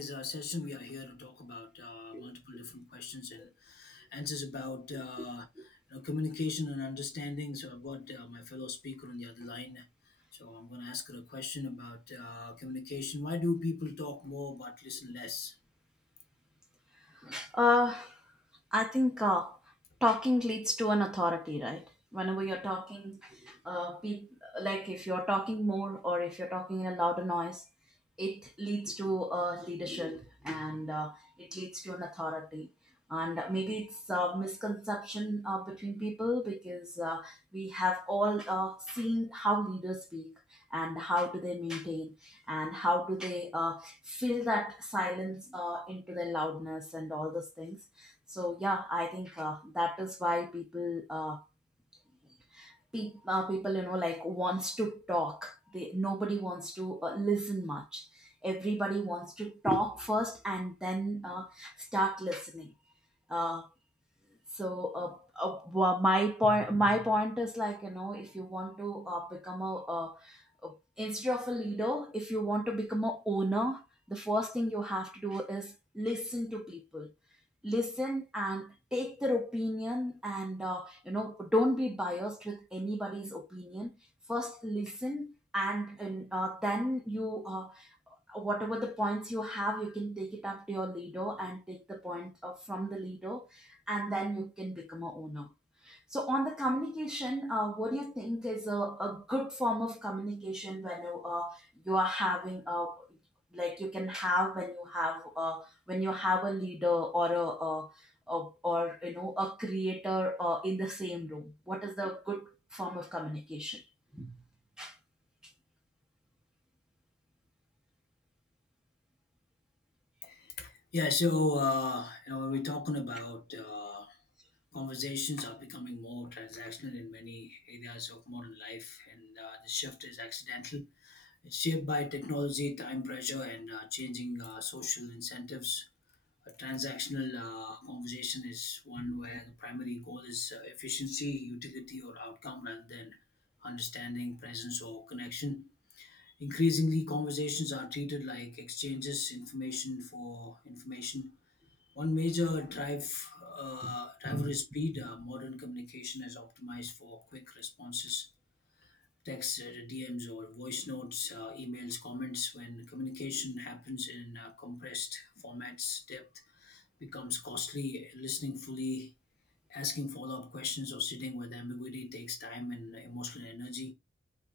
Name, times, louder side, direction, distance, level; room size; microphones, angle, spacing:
voice 1, 0.0-9.9 10.3-15.5 120.2-124.2 124.7-135.9 136.4-143.2 143.6-145.7 146.0-151.3 152.0-158.3 159.2-166.3 166.6-169.1 169.7-173.9, left 3 dB, 50° left, 0.8 m, -37 dB
voice 2, 17.2-18.1 18.7-19.6 20.0-27.6 28.2-32.7 33.1-40.3 40.7-51.4 52.5-62.7 63.3-63.7 64.5-77.1 77.6-83.9 84.3-87.9 88.3-95.5 95.9-103.1 103.5-107.9 108.3-113.8 114.1-114.3 114.8-114.9 153.8-153.9 154.2-154.5, equal, 5° right, 0.6 m, -33 dB
4.1 x 2.7 x 2.3 m
head